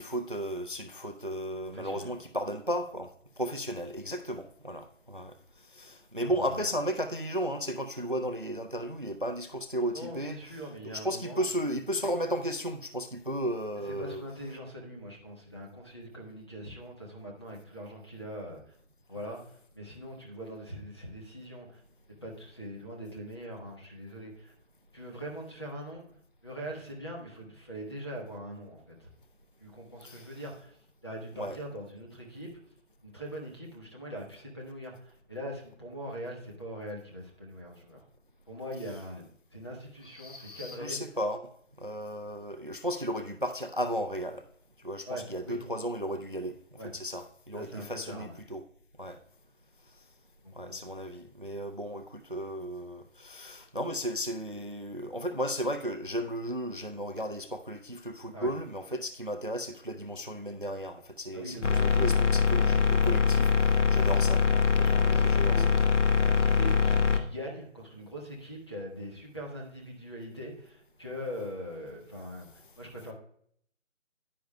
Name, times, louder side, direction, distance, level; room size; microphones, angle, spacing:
voice 1, 0.0-3.1 3.4-10.6 10.8-14.2 30.0-30.3 31.3-31.6 40.2-41.5 41.8-44.5 44.8-46.6 46.9-48.6 49.0-49.2 50.5-64.4 65.1-65.6, equal, 45° right, 0.4 m, -34 dB
voice 2, 1.7-2.1 6.2-6.7 9.9-11.5 13.8-18.6 19.1-21.8 22.2-24.5 24.9-26.1 26.4-29.1 29.6-30.8 31.0-32.5 33.0-38.0 38.5-41.0 45.0-45.6 46.8-46.9 47.5-48.4 50.4-50.8 58.3-58.6 61.3-62.2 64.7-65.7 66.2-73.1, equal, 20° left, 1.3 m, -42 dB
sound 1, 61.6-67.2, left 5 dB, 65° left, 1.1 m, -23 dB
10.5 x 9.9 x 2.2 m
figure-of-eight pair, 180°, 39 cm